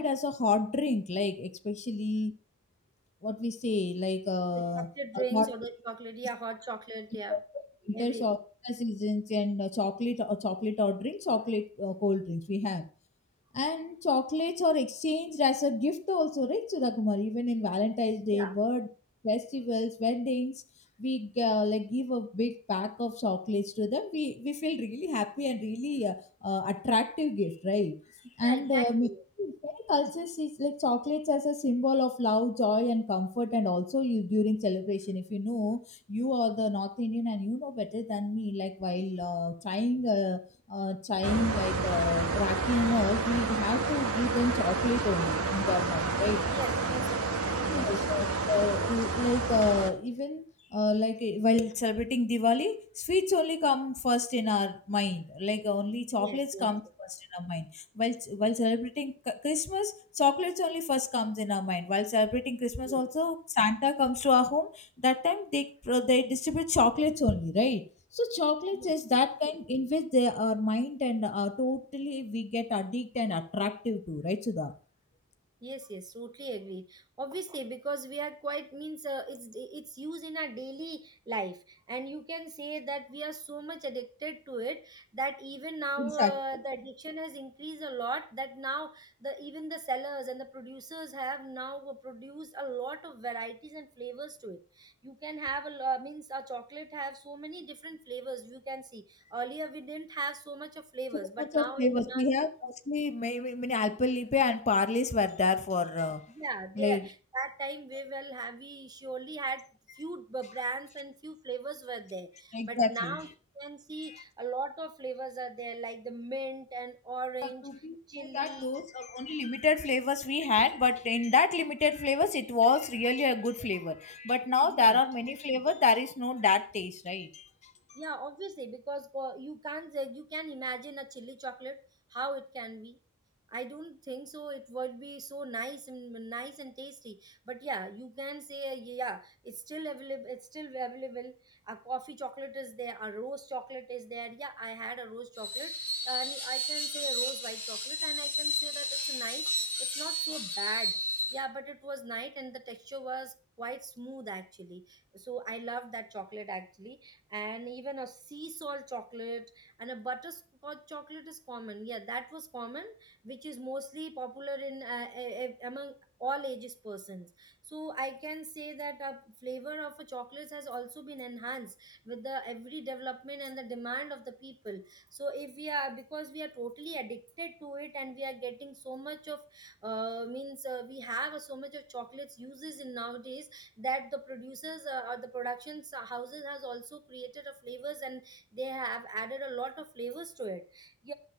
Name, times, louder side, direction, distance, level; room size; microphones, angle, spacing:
voice 1, 0.0-2.3 3.2-4.9 5.1-5.5 7.3-7.4 7.9-8.4 8.6-12.9 13.5-18.9 19.2-20.6 21.0-27.9 28.4-29.1 29.4-35.8 36.1-40.4 40.7-46.4 47.7-50.4 50.7-67.9 68.1-74.7 86.0-86.3 101.4-106.3 106.8-107.0 112.5-113.2 114.0-114.2 117.4-117.5 117.8-127.7, left 3 dB, 30° left, 0.9 m, -29 dB
voice 2, 4.7-7.4 7.9-8.2 18.3-18.5 28.4-29.2 46.5-47.9 56.2-56.7 62.8-63.1 68.7-68.8 69.1-69.3 75.6-102.2 106.3-109.6 109.9-113.3 113.5-117.7 118.1-118.7 124.7-125.0 128.0-131.8 132.1-133.0 133.5-149.7 150.0-150.9 151.3-165.9 166.2-191.1, right 3 dB, 20° right, 0.7 m, -39 dB
sound 1, 41.2-49.9, right 3 dB, 75° right, 1.4 m, -30 dB
Screech, 145.4-151.4, equal, 10° left, 4.1 m, -33 dB
11.0 x 7.8 x 5.5 m
head